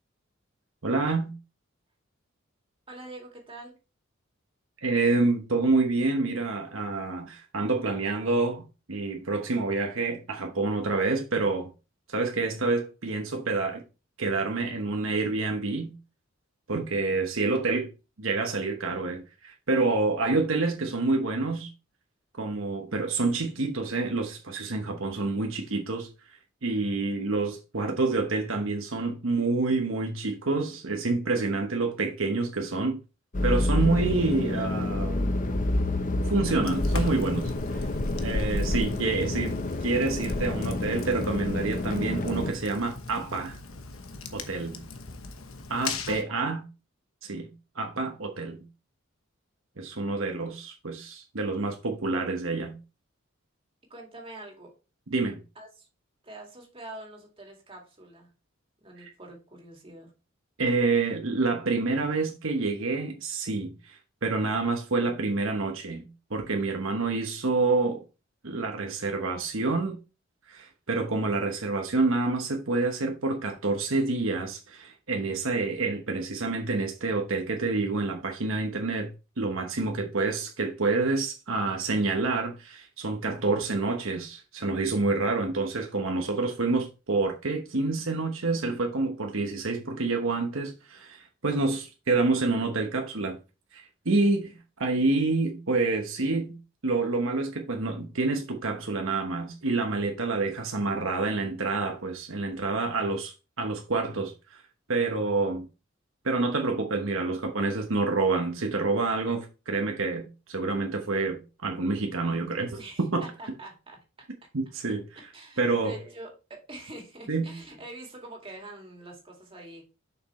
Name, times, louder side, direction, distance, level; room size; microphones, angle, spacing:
voice 1, 0.8-1.3 4.8-8.6 8.9-11.7 12.1-13.8 14.2-15.9 16.7-17.9 18.2-21.7 22.4-26.1 26.6-33.0 33.4-35.3 36.3-37.8 38.2-43.6 44.3-44.8 45.7-46.6 47.2-48.6 49.8-52.8 55.1-55.4 60.6-68.0 68.4-70.0 70.5-93.4 93.7-96.6 96.8-104.6 104.9-105.7 106.2-113.2 114.5-115.2 115.6-115.9 117.3-117.5, right 3 dB, 75° right, 1.1 m, -28 dB
voice 2, 2.9-3.7 46.1-46.3 53.9-54.7 55.6-55.9 56.2-58.3 58.8-60.1 86.2-86.5 102.6-102.8 103.1-103.2 112.7-114.0 115.3-119.8, right 2 dB, 25° right, 2.3 m, -45 dB
sound 1, 33.3-42.5, left 2 dB, 40° left, 0.8 m, -28 dB
Fire, 36.6-46.2, left 4 dB, 90° left, 1.1 m, -41 dB
7.0 x 5.9 x 3.1 m
head